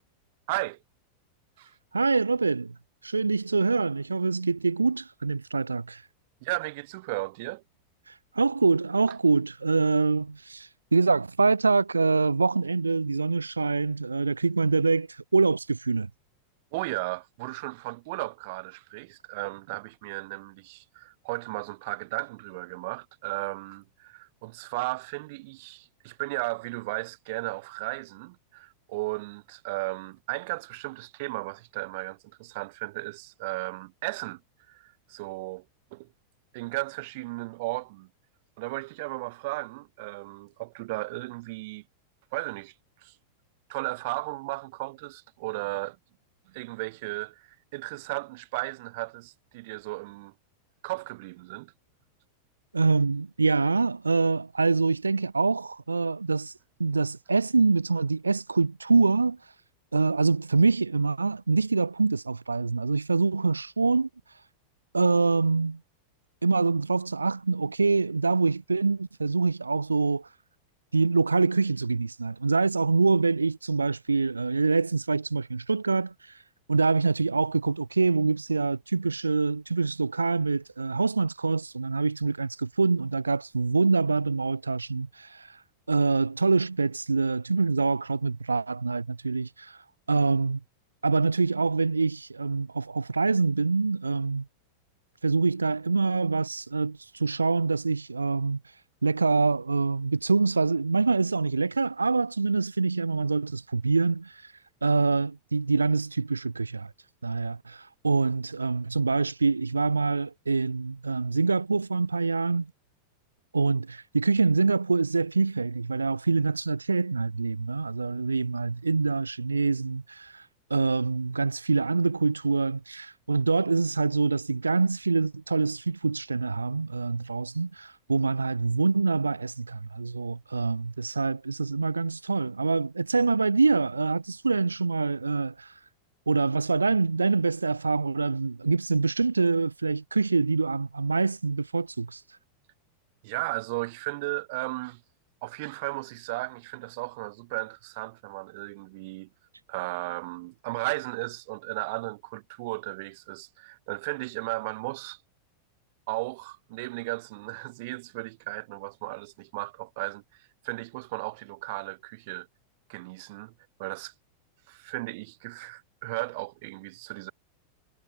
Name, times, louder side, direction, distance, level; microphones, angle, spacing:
voice 1, 0.5-0.8 1.6-1.7 6.4-7.6 16.7-34.4 34.7-35.6 35.9-36.1 36.5-38.1 38.6-41.8 42.3-42.7 43.0-43.2 43.7-46.0 46.5-50.3 50.8-51.7 143.2-145.0 145.4-149.3 149.7-155.2 156.1-162.5 162.9-163.5 163.8-164.1 164.7-167.3, right 22 dB, 50° right, 1.1 m, -35 dB
voice 2, 1.9-2.8 3.0-6.0 8.1-16.1 52.7-56.5 56.8-59.4 59.9-64.1 64.9-65.8 66.4-70.3 70.9-76.4 76.7-85.6 85.9-89.8 90.1-90.6 91.0-94.5 95.2-98.6 99.0-104.5 104.8-106.9 107.2-112.7 113.5-120.5 120.7-135.7 136.3-142.2, right 4 dB, 80° right, 0.5 m, -25 dB
figure-of-eight pair, 90°, 0 cm